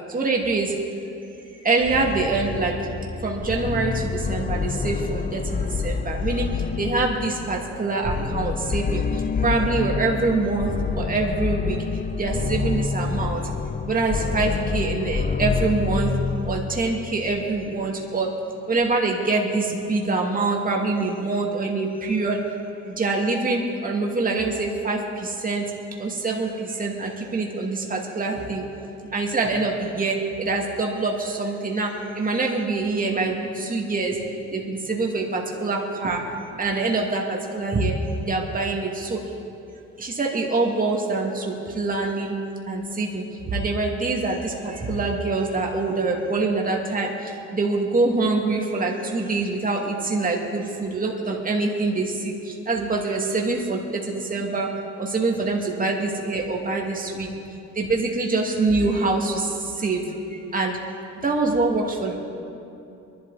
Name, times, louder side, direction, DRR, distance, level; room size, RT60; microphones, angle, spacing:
voice 1, 0.1-0.7 1.6-2.9 3.2-10.7 11.0-13.5 13.8-16.1 16.5-18.4 18.7-22.4 22.9-25.7 26.0-28.7 29.0-34.2 34.5-36.2 36.5-39.3 40.0-42.3 42.7-54.7 55.0-57.3 57.7-60.1 60.5-60.8 61.2-62.2, right 3 dB, 30° right, -1 dB, 2.4 m, -25 dB
sound 1, 1.8-17.5, left 5 dB, 30° left, 0.6 m, -27 dB
23.0 x 12.0 x 4.1 m, 2.7 s
cardioid pair, 90°, 30 cm